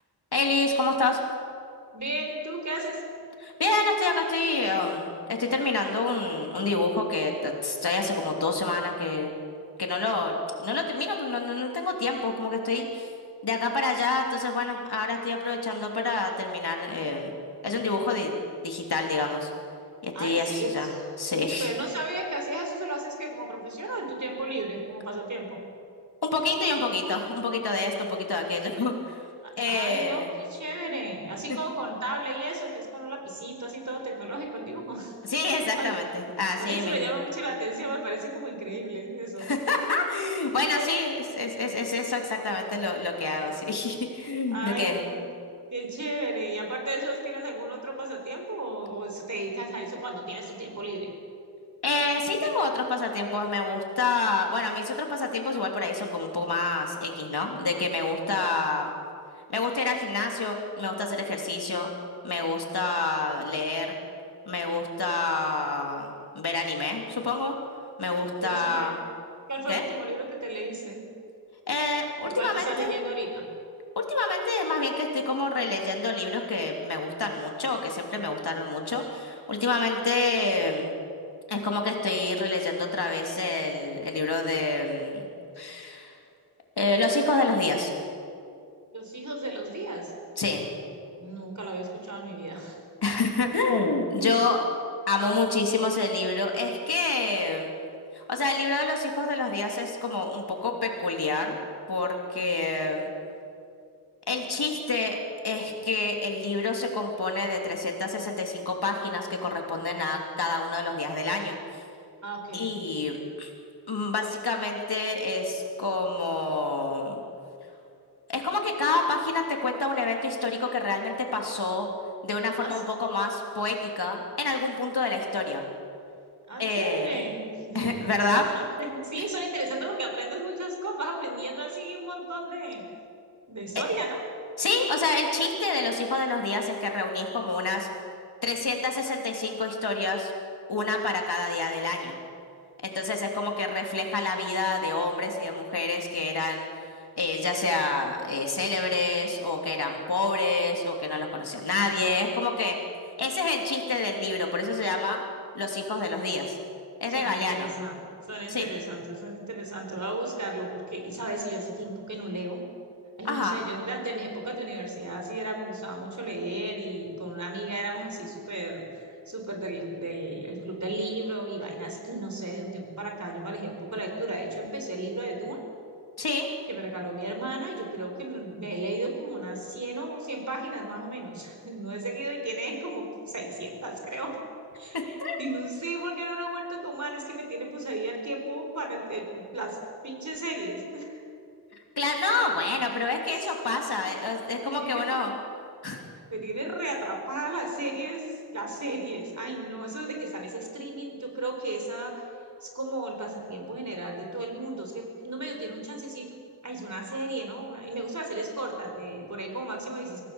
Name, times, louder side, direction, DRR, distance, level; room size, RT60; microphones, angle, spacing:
voice 1, 0.3-1.2 3.4-9.3 9.8-13.1 13.4-17.3 17.6-18.4 18.6-19.5 20.0-20.9 21.2-21.7 26.2-29.2 29.6-30.3 35.3-37.1 39.4-45.0 51.8-58.9 59.5-61.9 62.2-63.9 64.5-67.5 68.0-69.0 69.7-69.8 71.7-72.9 74.0-80.9 81.5-85.3 85.6-86.1 86.8-87.9 90.4-90.6 93.0-94.6 95.1-97.7 98.1-101.6 101.9-103.1 104.3-105.2 105.4-111.6 112.5-113.5 113.9-117.2 118.3-121.9 122.2-125.6 126.6-127.2 127.7-128.5 133.7-133.8 134.6-137.9 138.4-140.3 140.7-142.1 142.8-146.7 147.2-152.8 153.2-155.2 155.5-156.6 157.0-157.7 158.5-158.7 163.3-163.6 176.2-176.5 184.9-185.4 192.0-195.4 195.8-196.0, left 3 dB, 75° left, 2 dB, 3.1 m, -28 dB
voice 2, 1.9-3.0 20.1-21.0 21.3-25.6 29.7-30.2 30.5-35.1 35.8-36.0 36.6-39.5 40.6-41.1 44.5-45.2 45.7-51.1 68.4-68.9 69.5-71.0 72.2-73.4 88.9-90.1 91.2-92.7 94.2-94.3 112.2-112.7 122.6-122.8 126.5-127.9 128.3-132.8 133.5-134.2 151.9-152.1 152.4-152.6 157.2-158.0 158.3-162.6 163.2-175.6 176.7-184.4 184.7-189.8 190.0-191.1 192.2-192.4 193.3-193.4 194.0-194.1 194.6-195.2 196.3-202.2 202.6-210.2, right 2 dB, 45° right, 3 dB, 4.4 m, -34 dB
24.0 x 17.0 x 7.1 m, 2.4 s
wide cardioid pair, 80°, 39 cm